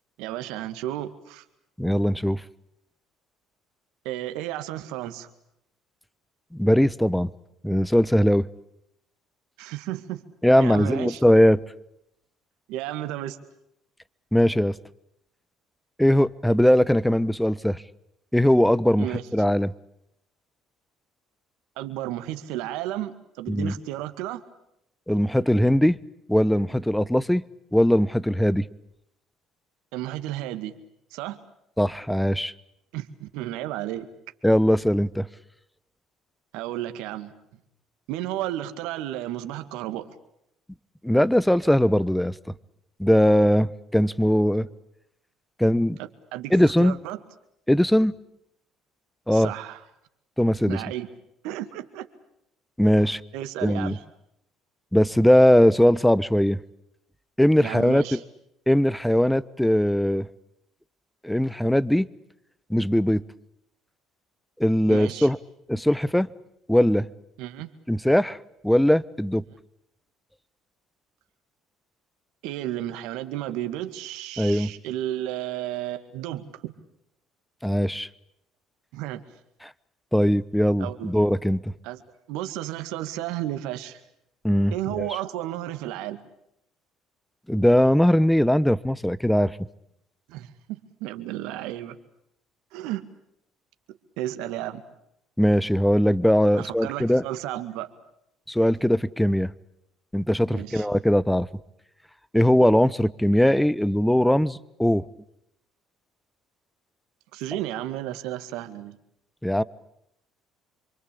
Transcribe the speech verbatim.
يا باشا هنشوف. يلا نشوف. ايه إيه هي عاصمة فرنسا؟ باريس طبعا. سؤال سهل أوي. يا يا عم عم عايزين ماشي. مستويات. يا عم طب اسم. ماشي يا اسطى. ايه هو هبدأ لك انا كمان بسؤال سهل. ايه هو اكبر محيط في ماشي. العالم؟ أكبر محيط في العالم، طب اديني مم. اختيارات كده. المحيط الهندي ولا المحيط الأطلسي ولا المحيط الهادي؟ المحيط الهادي. صح؟ صح عاش. عيب عليك. يلا اسأل انت. هقول لك يا عم، مين هو اللي اخترع المصباح الكهربائي؟ لا ده سؤال سهل برضه ده يا اسطى. ده كان اسمه كان أديك اديسون. اختيارات. اديسون. اه. صح. توماس اديسون. لعيب. ماشي. اسأل يا عم. يلا. بس ده سؤال صعب شوية. ايه من يا عم الحيوانات ماشي. ايه من الحيوانات آه، ايه من الحيوانات دي مش بيبيض؟ ماشي. السلح السلحفة ولا مهم. تمساح ولا الدب؟ ايه اللي من الحيوانات دي ما ايوه بيبيضش؟ ال- الدب. عاش. طيب يلا أو دورك انت. أس- بص أسألك سؤال سهل فشخ. امم إيه هو ماشي. أطول نهر في العالم؟ ده نهر النيل عندنا في مصر اكيد عارفه. يا ابن اللعيبة. اسأل يا عم. ماشي هقول لك بقى سؤال أفكر لك في كده. سؤال صعب بقى. سؤال كده في الكيمياء. انت شاطر في الكيمياء ماشي. ولا كده هتعرفه. ايه هو العنصر الكيميائي اللي له رمز O؟ أكسجين يا عم، إيه الأسئلة السهلة دي؟ يا عم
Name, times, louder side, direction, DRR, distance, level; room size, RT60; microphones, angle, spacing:
voice 1, 0.2-1.4 4.0-5.3 9.6-10.2 10.6-11.2 12.7-13.4 19.0-19.2 21.8-24.4 29.9-30.8 31.1-31.4 32.9-34.1 36.5-37.3 38.1-40.1 46.0-47.2 49.3-49.8 50.7-51.1 51.4-52.1 53.3-54.0 57.6-58.2 64.9-65.3 67.4-67.7 72.4-76.7 78.9-79.2 80.8-81.1 81.8-82.0 82.3-84.0 84.7-86.2 90.3-92.0 92.7-93.1 94.2-94.8 96.6-97.9 100.5-100.9 107.3-109.0, right 13 dB, 75° right, 10 dB, 2.0 m, -33 dB
voice 2, 1.8-2.4 6.5-7.3 7.6-8.4 10.4-11.6 14.3-14.7 16.0-17.8 18.3-19.1 19.3-19.7 23.5-23.7 25.1-26.0 26.3-27.4 27.7-28.6 31.8-32.5 34.4-35.3 41.0-42.3 43.0-44.7 45.6-46.0 46.5-47.0 47.7-48.1 49.3-49.5 50.4-50.8 52.8-53.2 53.6-54.0 54.9-56.6 57.4-58.2 58.7-60.3 61.2-62.1 62.7-63.2 64.6-65.4 65.7-66.3 66.7-67.1 67.9-68.4 68.6-69.4 74.4-74.7 77.6-78.1 80.1-81.7 84.4-85.1 87.5-89.6 95.4-97.2 98.5-99.5 100.1-101.5 102.3-105.0 109.4-109.6, equal, 5° left, 19 dB, 1.0 m, -20 dB
27.0 x 24.5 x 8.6 m, 0.79 s
hypercardioid pair, 65°, 0 cm